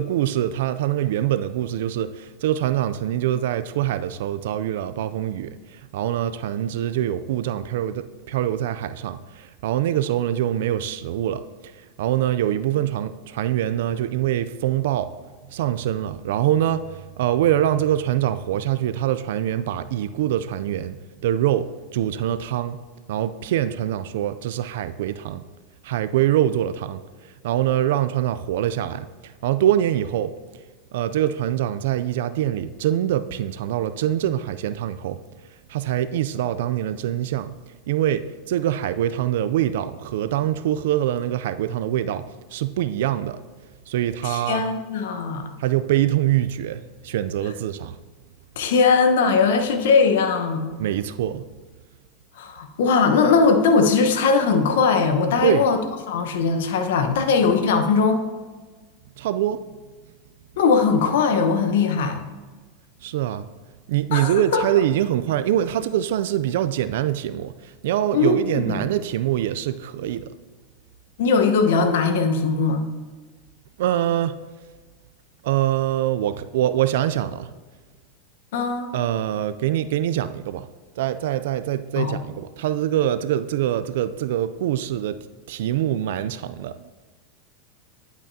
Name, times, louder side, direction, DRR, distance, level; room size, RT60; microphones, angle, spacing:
voice 1, 0.0-11.4 12.0-15.1 15.5-21.0 21.2-22.8 23.1-25.4 25.8-27.0 27.4-30.3 30.9-35.2 35.7-37.5 37.9-42.3 42.5-43.4 43.9-44.6 45.6-48.0 50.8-51.4 55.4-55.6 59.2-59.6 63.0-63.5 63.9-70.3 73.8-74.4 75.4-77.5 78.9-80.7 81.0-85.2 85.5-86.9, right 12 dB, 75° right, 13 dB, 0.4 m, -24 dB
voice 2, 44.2-45.5 48.6-50.7 52.4-55.8 56.1-58.2 60.6-62.2 64.1-64.6 68.1-68.8 71.2-72.9 78.5-78.9 82.0-82.2, left 5 dB, 75° left, 6 dB, 1.0 m, -20 dB
10.5 x 5.9 x 2.7 m, 1.4 s
hypercardioid pair, 115°, 0 cm